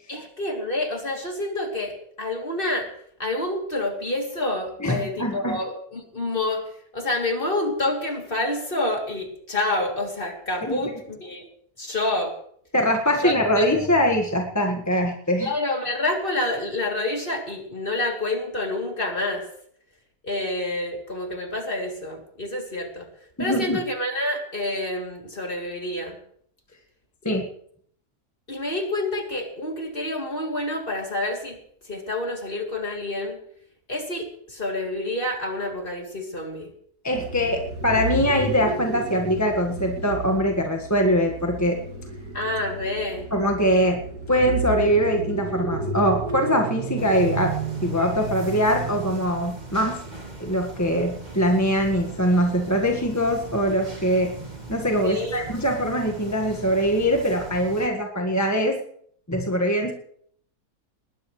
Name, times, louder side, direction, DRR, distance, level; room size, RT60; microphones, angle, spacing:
voice 1, 0.1-2.9 3.2-6.6 6.9-11.5 11.8-12.3 13.2-13.8 15.4-19.5 20.2-23.1 23.4-26.2 27.3-27.4 28.5-31.6 31.8-33.4 33.9-36.7 42.3-43.3 55.0-55.4, left 2 dB, 35° left, 1 dB, 3.3 m, -28 dB
voice 2, 4.8-5.6 10.6-10.8 12.7-15.5 23.4-23.8 27.2-27.4 37.0-41.8 43.3-44.0 44.3-47.5 47.8-50.0 50.4-54.3 54.7-58.8 59.3-59.9, equal, 10° left, 2 dB, 1.6 m, -22 dB
sound 1, 37.1-49.3, right 3 dB, 85° right, 2.2 m, -32 dB
sound 2, 47.0-57.9, right 3 dB, 25° right, 2.6 m, -39 dB
20.5 x 20.5 x 3.3 m, 0.64 s
omnidirectional pair, 1.7 m